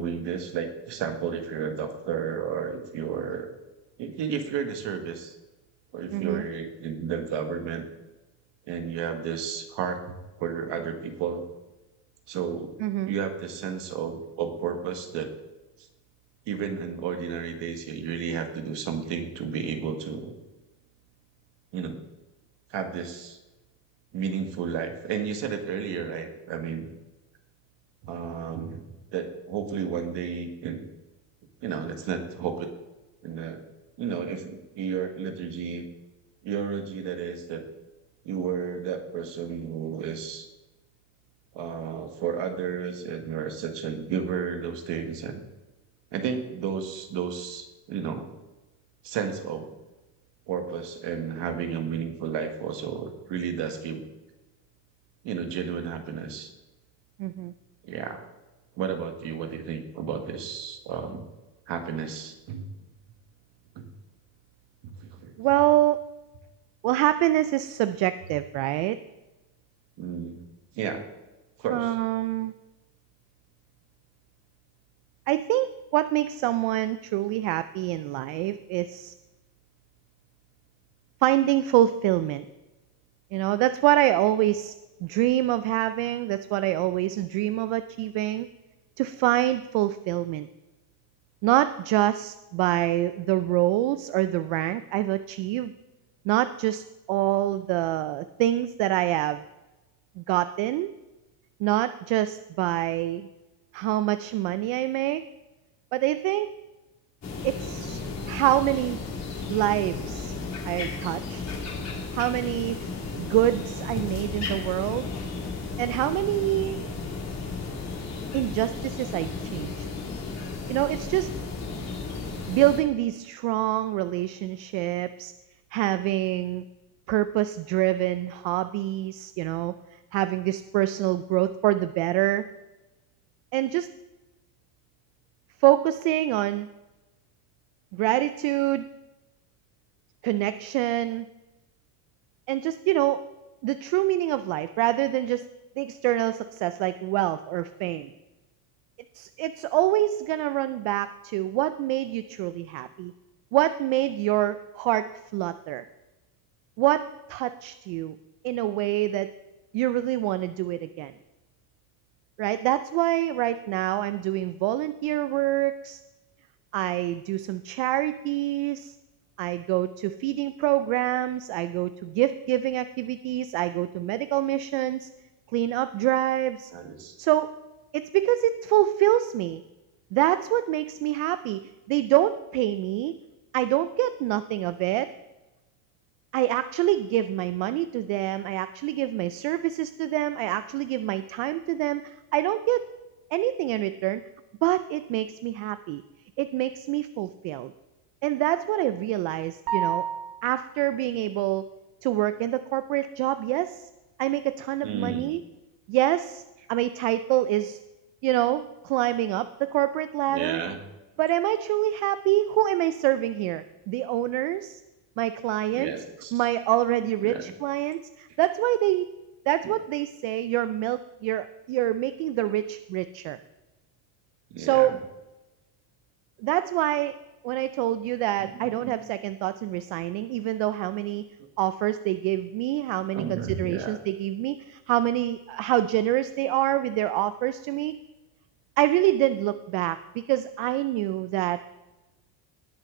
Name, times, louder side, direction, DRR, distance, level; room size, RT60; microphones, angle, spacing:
voice 1, 0.0-3.5 4.0-5.4 5.9-7.8 8.7-11.4 12.3-12.8 13.1-15.3 15.8-15.9 16.5-20.3 21.7-22.0 22.7-23.4 24.1-26.9 28.0-28.9 29.1-30.8 31.6-32.7 33.2-33.6 34.0-35.8 36.4-37.6 38.2-40.5 41.5-45.4 46.1-48.3 49.0-49.7 50.5-54.0 55.2-56.5 57.8-58.2 58.8-61.2 61.7-62.6 63.7-63.9 64.8-65.3 70.0-70.4 70.7-71.0 71.6-72.0 176.7-177.2 204.8-205.4 210.3-210.8 215.7-216.4 217.2-217.5 224.5-225.0 228.4-228.9 231.4-231.5 233.1-234.0, right 7 dB, 65° right, 6 dB, 1.5 m, -32 dB
voice 2, 6.1-6.4 12.8-13.1 57.2-57.5 65.4-66.0 66.8-69.0 71.7-72.5 75.3-79.1 81.2-82.4 83.3-84.7 85.0-88.5 89.0-90.5 91.4-95.7 96.3-99.4 100.2-100.9 101.6-103.3 103.7-105.2 105.9-106.5 107.4-108.0 108.3-109.0 109.5-110.3 110.6-111.4 112.1-112.9 113.1-115.1 115.8-116.8 118.3-119.8 120.7-121.3 122.5-125.3 125.7-126.6 127.1-129.7 130.1-132.4 133.5-133.9 135.6-136.7 137.9-138.9 140.2-141.3 142.5-143.3 143.6-145.5 145.8-148.1 149.2-153.1 153.5-155.8 156.8-158.2 158.4-159.3 159.7-161.1 162.4-166.0 166.7-168.9 169.4-175.1 175.5-176.7 177.2-177.5 177.9-179.6 180.1-183.2 183.5-185.1 186.3-192.9 193.3-194.2 194.6-196.0 196.4-197.7 198.2-200.0 200.4-201.7 202.0-203.9 204.2-205.4 205.9-206.4 206.7-207.8 208.2-210.6 211.2-214.8 215.2-215.9 216.3-219.1 219.5-223.4 224.6-225.0 226.4-227.2 227.4-231.2 231.6-238.0 238.8-241.6, right 15 dB, 85° right, 13 dB, 0.5 m, -26 dB
sound 1, 107.2-122.8, left 4 dB, 35° left, 2.4 m, -34 dB
sound 2, 199.7-200.7, right 10 dB, 50° right, 1.4 m, -29 dB
19.0 x 6.6 x 3.7 m, 1.1 s
cardioid pair, 165°, 45 cm